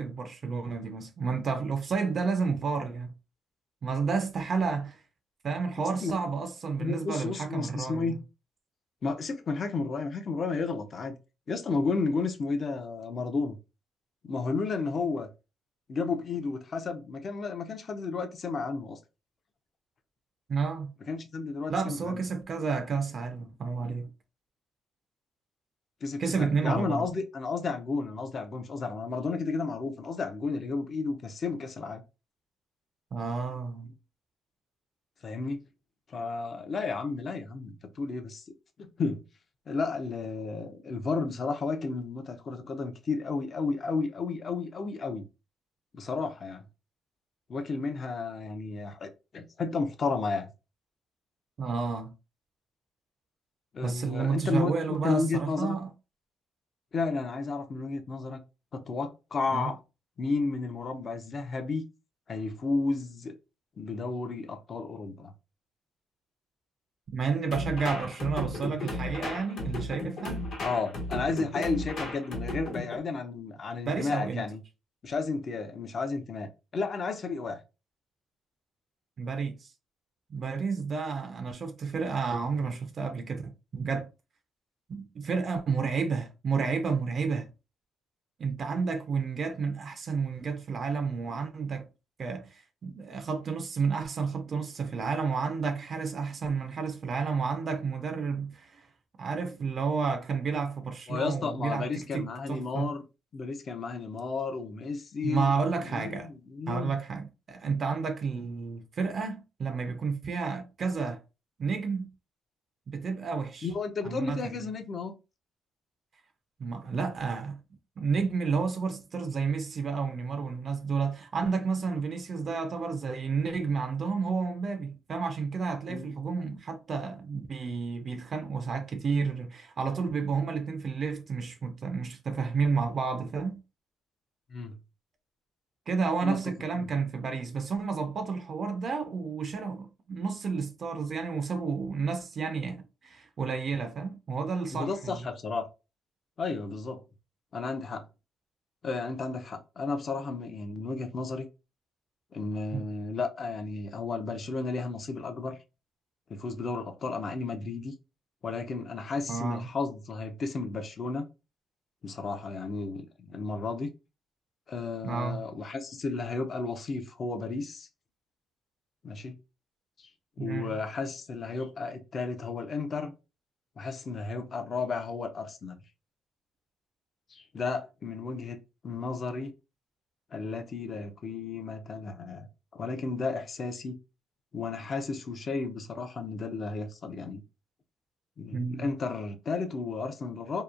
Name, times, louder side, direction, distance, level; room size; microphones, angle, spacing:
voice 1, 0.0-3.1 3.8-5.0 5.4-8.2 20.5-20.9 21.7-24.1 26.2-27.1 33.1-34.0 51.6-52.1 53.8-55.9 59.5-59.7 67.1-70.5 73.9-74.5 79.2-79.7 80.3-84.1 84.9-87.5 88.4-91.9 92.2-98.9 99.2-102.9 105.2-106.3 106.7-111.2 111.6-112.1 112.9-113.7 114.0-114.7 116.6-117.6 118.0-133.6 135.9-145.2 152.7-152.8 159.3-159.7 165.0-165.4 170.4-170.8 188.5-188.9, right 5 dB, 50° right, 0.4 m, -31 dB
voice 2, 6.8-8.2 9.0-11.2 11.5-13.6 14.2-15.3 15.9-19.0 21.1-22.2 26.0-32.0 35.2-35.6 36.1-38.5 38.8-39.2 39.7-45.2 45.9-46.6 47.5-50.5 53.7-55.8 56.9-58.4 58.7-59.8 60.2-61.9 62.3-63.4 63.8-65.3 70.6-74.6 75.0-77.6 101.1-103.0 103.3-105.5 105.9-106.9 113.6-115.1 125.9-126.1 134.5-134.7 136.2-136.4 136.8-136.9 144.7-145.7 146.4-147.0 147.5-148.0 148.8-151.5 152.3-155.6 156.3-157.9 158.4-161.3 162.0-163.9 164.7-167.9 169.0-169.3 170.4-173.1 173.8-175.8 177.3-178.6 178.8-179.5 180.3-182.5 182.7-184.0 184.5-187.4 188.4-190.6, left 4 dB, 45° left, 0.4 m, -33 dB
sound 1, 67.5-73.0, left 1 dB, 70° left, 1.1 m, -35 dB
2.8 x 2.1 x 2.4 m
cardioid pair, 90°, 0 cm